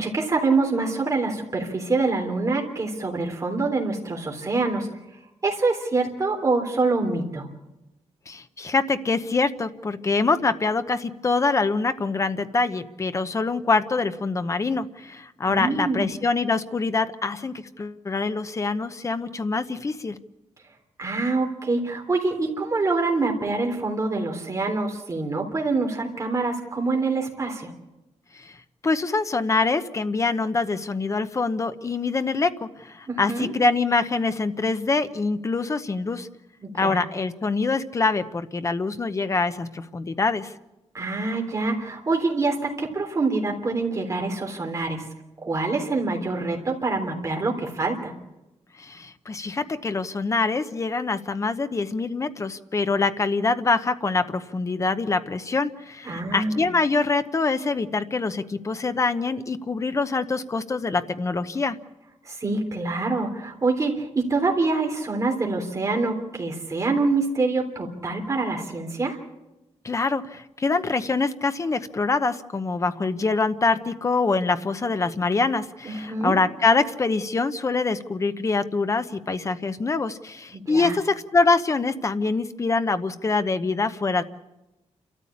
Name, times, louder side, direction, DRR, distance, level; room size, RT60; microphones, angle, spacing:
voice 1, 0.0-4.9 5.4-7.5 15.4-16.1 21.0-27.7 33.1-33.5 36.6-37.0 40.9-45.0 45.4-48.1 56.1-56.7 62.3-69.2 75.8-76.4 80.5-80.9, right 3 dB, 30° right, 1 dB, 3.4 m, -25 dB
voice 2, 8.3-20.2 28.4-28.5 28.8-36.3 36.8-40.5 48.8-61.8 69.8-84.2, left 3 dB, 25° left, 10 dB, 0.9 m, -25 dB
29.0 x 13.5 x 8.7 m, 0.98 s
wide cardioid pair, 170°, 11 cm